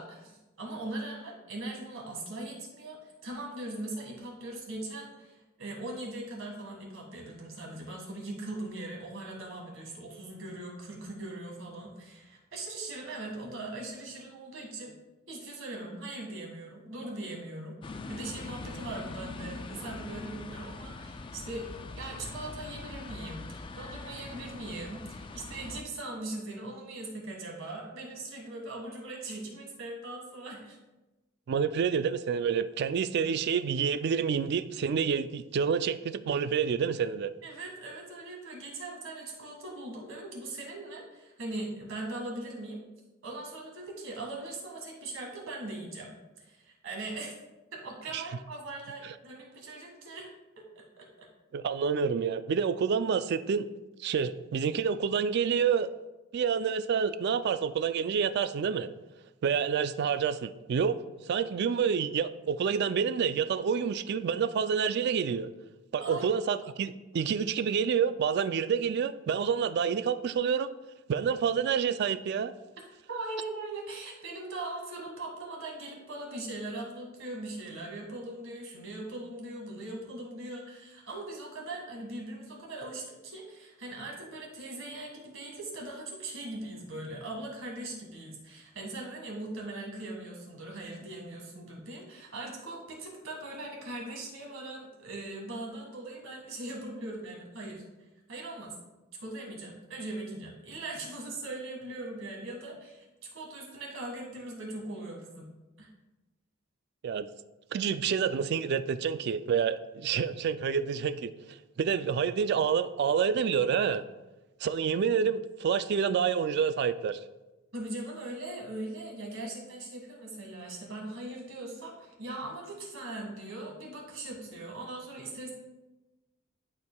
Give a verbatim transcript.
Ama ona rağmen enerji mola asla yetmiyor. Tamam diyoruz mesela, ip atlıyoruz. Geçen on yediye kadar falan ip atlayabildim sadece. Ben sonra yıkıldım yere. O hala devam ediyor işte. otuzu görüyor, kırkı görüyor falan. Aşırı şirin, evet, o da aşırı şirin olduğu için hiçbir şey söylemiyorum. Hayır diyemiyorum. Dur diyemiyorum. Bir de şey muhabbeti var bende. Mesela böyle bilmiyorum ama işte ya çikolata yiyebilir miyim? Dondurma yiyebilir miyim? İşte cips almışız yine, onu mu yesek acaba? Benim sürekli böyle abur cubura çekme sevdası var. Manipüle ediyor değil mi seni böyle? Kendi istediği şeyi bir yiyebilir miyim deyip seni de ye- canına çektirip manipüle ediyor değil mi seni de? Evet, evet, öyle yapıyor. Geçen bir tane çikolata buldum. Dedim ki bu senin mi? Hani ben de alabilir miyim? Ondan sonra dedi ki alabilirsin ama tek bir şartla ben de yiyeceğim. Hani o kadar pazarda dönük bir çocuk ki. Anlamıyorum ya. Bir de okuldan bahsettin. Şey, bizimki de okuldan geliyor. Bir anda mesela ne yaparsın okuldan gelince, yatarsın değil mi? Veya enerjisini harcarsın. Yok. Sanki gün boyu ya- okula giden benim de yatan oymuş gibi benden fazla enerjiyle geliyor. Bak okuldan Ay, saat iki üç gibi geliyor. Bazen birde geliyor. Ben o zamanlar daha yeni kalkmış oluyorum. Benden fazla enerjiye sahip ya. aynen öyle. Benim de afyonum patlamadan gelip bana bir şeyler anlatıyor, bir şeyler yapalım diyor, şunu yapalım diyor, bunu yapalım diyor. Ama biz o kadar hani birbirimize o kadar alıştık ki hani artık böyle teyze yeğen gibi değiliz de daha çok şey gibiyiz böyle. Abla kardeş gibiyiz. Hani sen dedin ya muhtemelen kıyamıyorsundur, hayır diyemiyorsundur diye. Artık o bir tık da böyle hani kardeşliğe varan e, bağdan dolayı ben bir şey yapabiliyorum yani. Hayır. Hayır olmaz. Çikolata yemeyeceğim. Önce yemek yiyeceğim. İlla ki bunu söyleyebiliyorum yani. Ya da çikolata üstüne kavga ettiğimiz de çok oluyor bizim. Ya küçücük bir şey zaten nasıl reddedeceksin ki? Veya şey yapacaksın ki, hayır diyeceksin ki. Bir de hayır deyince ağla, ağlayabiliyor ha. Sana yemin ederim Flash T V'den daha iyi oyunculara sahipler. Tabii canım, öyle öyle. Ya gerçekten şey yapıyor mesela, işte ben hayır diyorsam ya ama lütfen diyor. Bir bakış atıyor. Ondan sonra ister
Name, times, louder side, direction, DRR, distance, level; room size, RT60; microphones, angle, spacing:
voice 1, 0.0-15.0 15.3-17.7 18.1-30.8 37.4-42.8 43.2-46.1 46.4-47.3 47.7-50.3 50.8-51.3 66.0-66.5 73.1-97.8 98.3-98.7 99.2-105.5 105.8-105.9 117.7-125.5, right 2 dB, 80° right, -1 dB, 1.8 m, -40 dB
sound 1, 17.8-25.8, left 3 dB, 25° left, 0.3 m, -42 dB
voice 2, 31.5-37.3 48.1-48.2 51.5-53.6 54.0-55.9 56.3-58.9 59.4-61.0 61.3-65.5 65.9-70.7 71.1-72.5 107.0-107.3 107.7-111.3 111.8-114.0 114.6-117.2, right 7 dB, 55° right, 13 dB, 0.3 m, -28 dB
11.5 x 4.5 x 2.3 m, 1.1 s
head